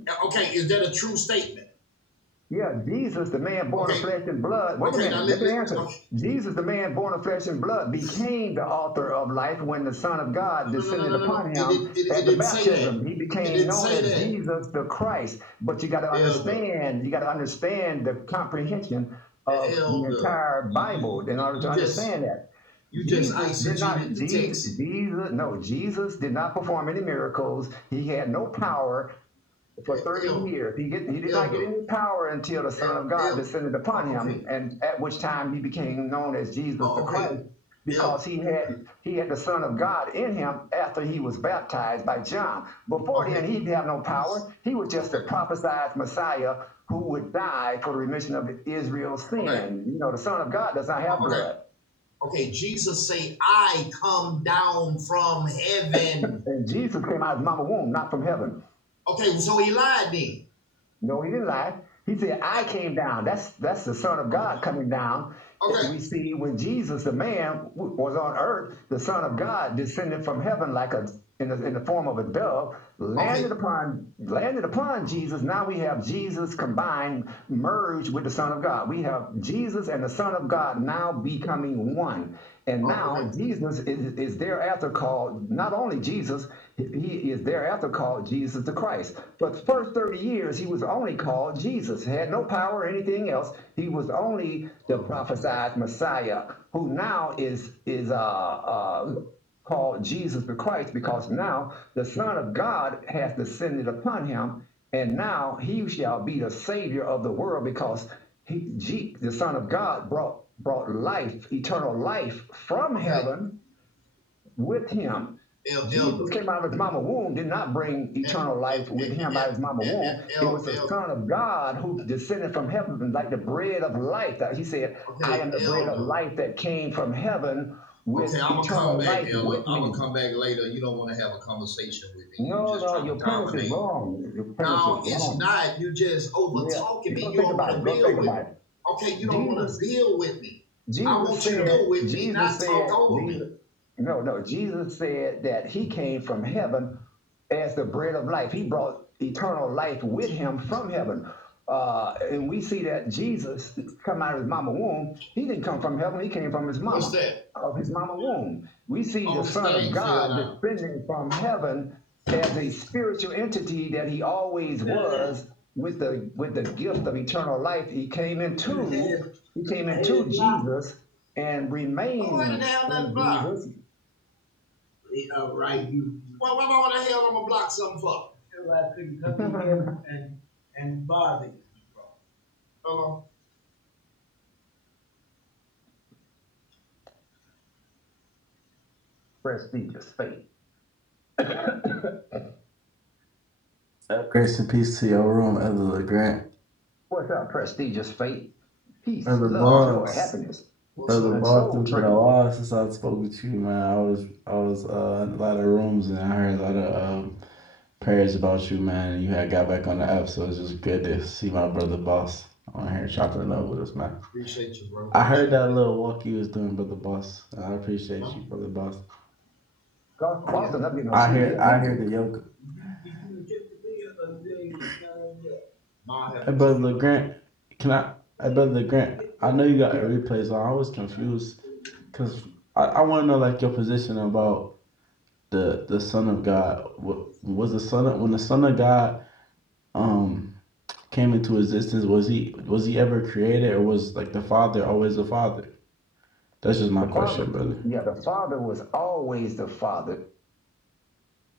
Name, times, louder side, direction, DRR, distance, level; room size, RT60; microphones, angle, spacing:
voice 1, 0.1-1.6 3.8-4.0 4.8-5.8 8.0-8.2 10.6-12.9 13.4-14.3 16.1-16.6 19.5-20.3 20.7-21.0 21.5-22.1 22.9-24.7 29.9-30.4 31.3-31.7 32.8-33.4 33.9-34.4 36.8-37.3 37.9-38.1 38.4-38.5 43.1-43.4 44.3-44.4 45.1-45.2 49.4-49.6 51.1-51.5 52.2-56.4 59.1-60.4 62.5-62.7 64.4-64.5 65.6-65.9 73.2-73.5 75.0-75.1 82.8-83.2 113.0-113.2 115.6-116.3 118.2-118.4 118.7-119.5 119.8-120.9 125.1-126.1 128.1-133.7 134.6-138.3 138.8-140.6 141.0-143.4 155.8-155.9 156.9-157.3 158.2-158.3 159.3-160.5 161.3-161.6 162.3-162.6 164.6-165.3 166.9-167.0 168.5-169.2 169.9-170.6 172.2-173.5 175.1-178.2 178.5-180.3 180.7-181.5 182.0-182.1 182.8-183.1 199.6-199.8 201.0-201.4 214.3-215.1 215.4-215.8 218.2-218.4 220.4-220.7 222.6-225.6 226.0-226.5 226.9-227.0 228.4-228.6 229.2-229.7 230.3-230.4 231.1-231.3 231.6-232.3 236.4-236.5 237.1-237.3, left 3 dB, 85° left, 6 dB, 3.1 m, -26 dB
voice 2, 2.5-5.8 6.1-11.8 12.1-22.4 22.9-29.2 29.8-37.4 37.9-38.7 39.0-51.5 55.9-56.0 56.5-58.5 61.0-61.8 62.1-71.1 71.4-99.2 99.7-104.5 104.9-108.2 108.5-110.3 110.6-113.5 114.6-115.3 115.8-130.0 132.4-135.5 136.5-136.8 137.2-138.4 139.2-139.8 140.9-143.4 144.0-146.9 147.5-148.9 149.2-155.1 155.4-157.1 157.5-158.6 158.9-161.9 162.3-165.4 165.8-169.1 169.6-170.9 171.4-172.6 172.9-173.6 179.4-179.9 189.4-190.3 191.4-192.5 197.1-198.4 199.0-200.6 201.3-202.2 220.2-222.0 229.9-230.1 247.0-250.2, left 1 dB, 15° left, 6 dB, 2.5 m, -28 dB
voice 3, 194.1-196.4 199.3-200.0 201.1-207.3 207.6-207.7 208.0-212.4 212.7-214.1 214.4-214.6 215.1-218.9 221.1-222.3 224.7-225.0 226.5-227.2 227.8-228.1 228.4-229.1 229.4-231.5 232.1-234.6 235.5-239.1 239.9-240.5 241.1-245.5 246.6-247.7, right 1 dB, 20° right, 2 dB, 2.6 m, -23 dB
18.0 x 15.0 x 2.4 m, 0.30 s
head